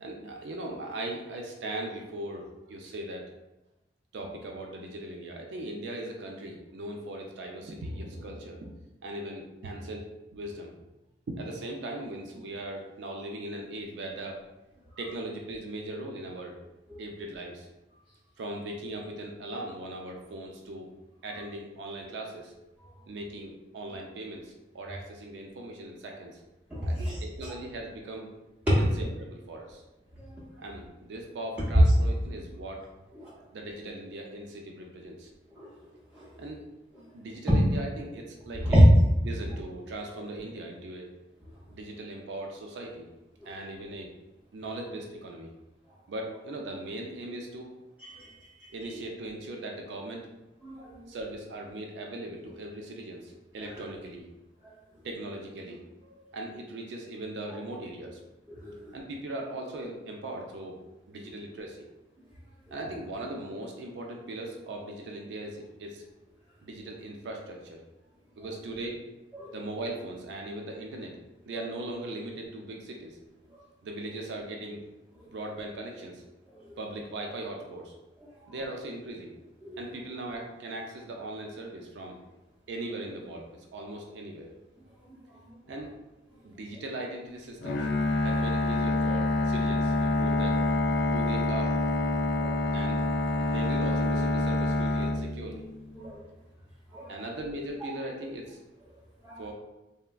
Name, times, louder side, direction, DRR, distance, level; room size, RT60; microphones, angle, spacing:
voice 1, 0.0-3.3 4.1-8.7 9.0-10.7 11.3-14.4 15.0-16.6 17.0-17.7 18.4-20.9 21.2-22.5 23.1-26.4 26.8-28.3 28.7-28.9 29.2-29.8 30.6-32.9 33.5-35.3 36.4-36.6 37.1-38.9 39.2-41.1 41.7-43.1 43.5-44.1 44.5-45.5 46.1-47.7 48.7-50.3 51.1-54.3 55.0-58.2 58.9-60.8 61.1-61.8 62.7-66.0 66.6-67.8 68.4-69.0 69.5-71.2 71.5-73.4 73.8-74.8 75.3-76.2 76.8-77.9 78.5-79.3 79.8-82.2 82.7-84.5 85.7-85.9 86.4-87.9 88.2-90.6 91.1-91.8 92.7-93.0 93.4-95.6 97.1-98.6 99.4-99.5, right 1 dB, 70° right, 1 dB, 0.4 m, -39 dB
voice 2, 26.7-27.5 28.7-28.9 30.2-30.5 31.7-31.8 33.2-33.3 35.6-35.7 36.1-36.4 37.5-37.6 38.6-38.8 43.4-43.5 48.0-48.3 48.6-48.7 50.6-50.9 53.6-53.7 54.6-54.7 58.5-59.0 62.7-62.8 69.3-69.5 73.5-73.6 75.2-75.3 76.6-76.8 78.2-78.3 79.6-79.8 92.4-92.7 95.9-96.2 96.9-97.1 99.2-99.5, equal, 10° right, -9 dB, 0.4 m, -28 dB
Bowed string instrument, 87.6-95.8, left 2 dB, 65° left, 0.3 m, -27 dB
3.3 x 2.0 x 2.2 m, 0.98 s
head